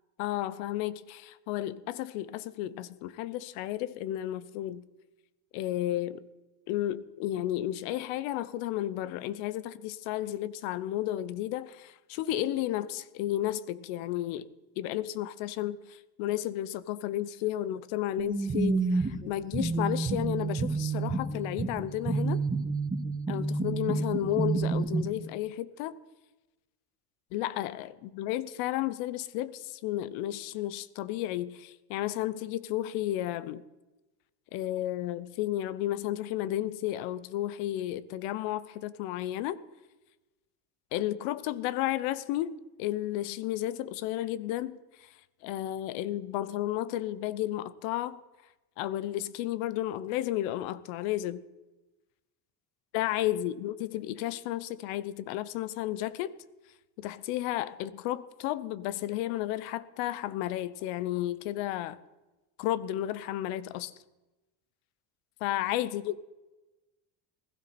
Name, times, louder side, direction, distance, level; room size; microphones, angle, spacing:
voice 1, 0.2-4.8 5.5-6.3 6.7-14.5 14.8-22.4 23.3-26.0 27.3-33.6 34.5-39.6 40.9-45.1 45.4-48.2 48.8-51.4 52.9-56.3 57.0-62.0 62.6-63.9 65.4-66.2, left 13 dB, 80° left, 0.9 m, -32 dB
sound 1, 18.2-25.0, right 4 dB, 15° right, 1.8 m, -29 dB
20.0 x 12.5 x 4.3 m
supercardioid pair, 95°, 47 cm